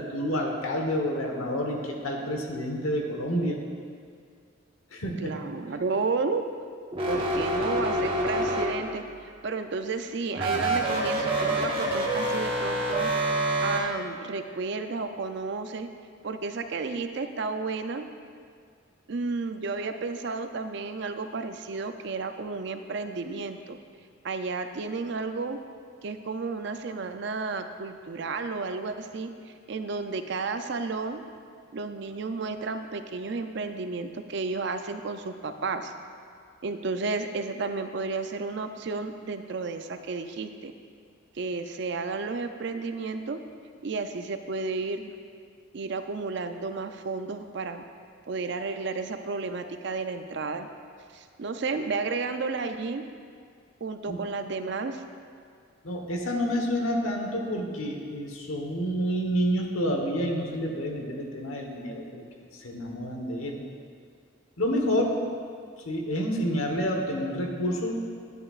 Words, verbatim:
futuro alcalde o gobernador y qué tal presidente de Colombia. Claro, ¿por qué no va a ser presidente? Pero entonces sí, ayúdame con eso, con una propuesta así de pronto, um, recuerdas o conoces, porque esa que dijiste está buena. Mm, yo había pensado también en algo parecido que era como un emprendimiento. Allá tienen algo que es como una semana cultural o algo así, en donde cada salón los niños muestran pequeños emprendimientos que ellos hacen con sus papás. Entonces, esa también podría ser una opción dentro de esa que dijiste, que se hagan los emprendimientos y así se puede ir, ir acumulando más fondos para poder arreglar esa problemática de la entrada. No sé, ve agregándola allí junto con las demás. No, esa no me suena tanto porque son muy niños todavía y no se les puede meter el tema del dinero porque se enamoran de él. Lo mejor, sí, es enseñarle a obtener recursos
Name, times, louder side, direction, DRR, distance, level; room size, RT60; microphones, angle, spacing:
voice 1, 0.0-3.6 4.9-5.3 54.1-54.2 55.8-62.2 62.6-63.6 64.6-65.1 65.8-68.0, equal, 90° left, 1 dB, 1.2 m, -29 dB
voice 2, 5.2-6.4 7.1-9.0 9.4-13.1 13.6-15.9 16.2-18.0 19.1-23.8 24.2-25.6 26.0-31.2 31.7-35.9 36.6-40.7 41.4-43.4 43.8-45.1 45.7-47.8 48.3-50.7 51.1-53.0 53.8-55.0, right 4 dB, 55° right, 8 dB, 0.5 m, -32 dB
sound 1, 6.9-9.1 10.3-13.8, right 1 dB, 25° right, 1.1 m, -27 dB
11.0 x 9.9 x 2.4 m, 2.1 s
head